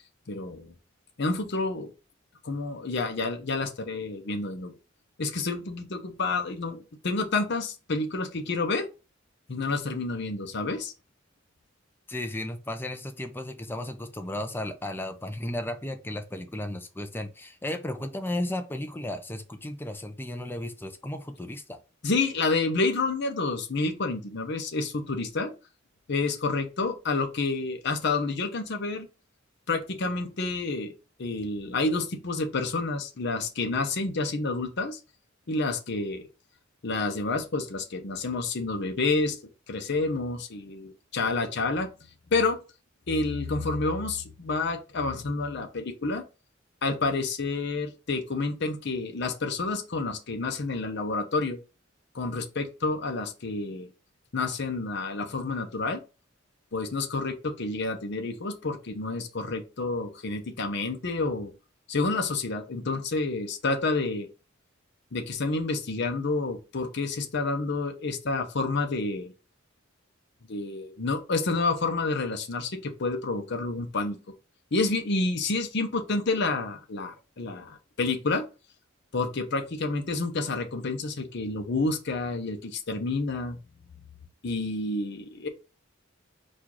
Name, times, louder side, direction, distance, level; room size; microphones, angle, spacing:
voice 1, 0.3-0.7 1.2-1.9 2.4-4.7 5.2-8.9 9.5-10.9 22.0-25.5 26.1-29.1 29.7-30.9 31.2-35.0 35.5-36.2 36.8-39.4 39.7-41.9 42.3-42.6 43.1-46.2 46.8-51.6 52.1-53.9 54.3-56.0 56.7-61.5 61.9-64.3 65.1-69.3 70.5-74.2 74.7-78.5 79.1-83.6 84.4-85.5, left 3 dB, 60° left, 0.7 m, -29 dB
voice 2, 12.1-21.8, left 1 dB, 10° left, 0.5 m, -34 dB
4.3 x 2.4 x 4.6 m
head